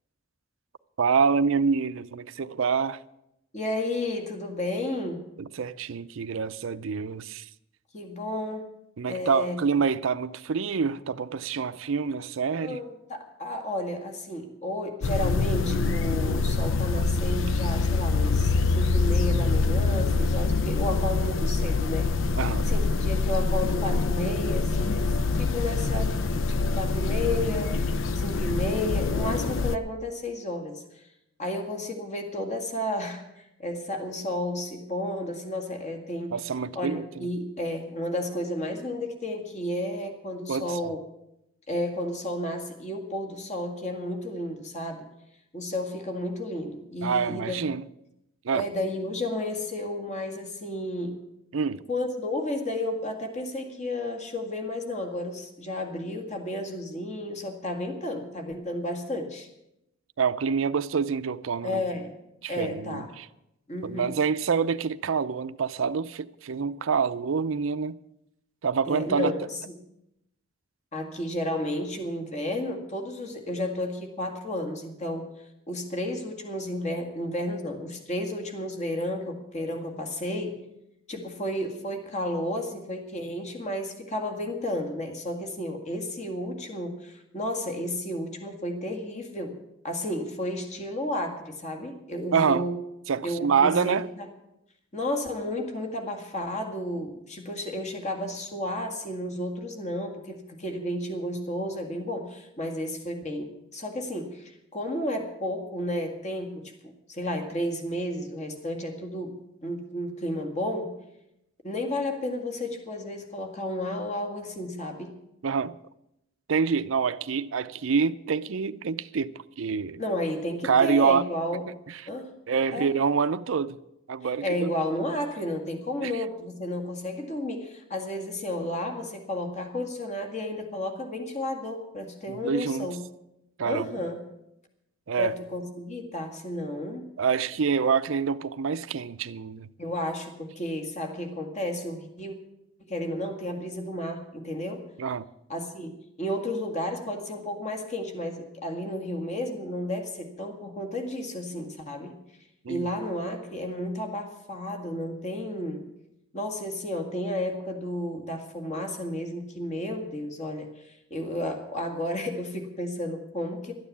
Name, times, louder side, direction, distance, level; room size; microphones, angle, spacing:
voice 1, 1.0-3.0 5.4-7.5 9.0-12.8 22.4-22.7 36.3-37.3 40.5-40.9 47.0-47.8 48.4-48.7 51.5-51.8 60.2-61.9 62.4-63.3 63.8-68.0 68.6-69.3 92.3-92.7 93.1-94.1 115.4-115.8 116.5-120.0 120.6-121.2 121.9-122.0 122.5-123.8 124.1-124.7 126.0-126.1 132.3-132.9 133.6-133.9 135.1-135.3 137.2-139.7 145.0-145.3 152.6-152.9, right 5 dB, 75° right, 0.5 m, -26 dB
voice 2, 3.5-5.2 7.9-8.7 9.1-9.6 12.1-12.2 12.5-22.1 22.7-31.0 31.4-36.4 36.8-41.0 41.7-45.1 45.5-47.6 48.5-51.2 51.9-59.5 61.6-62.1 62.5-63.1 63.7-64.2 68.9-69.7 70.9-75.3 75.7-80.6 81.1-89.6 89.8-92.8 93.2-94.3 94.9-110.9 111.6-115.1 120.0-121.7 122.1-122.3 122.7-122.9 124.4-133.0 133.6-134.2 135.2-137.1 139.8-142.4 142.8-144.8 145.5-152.1 152.7-155.9 156.3-163.7, left 1 dB, 35° left, 1.9 m, -32 dB
sound 1, 15.0-29.8, left 3 dB, 70° left, 0.6 m, -25 dB
12.5 x 9.4 x 8.5 m
head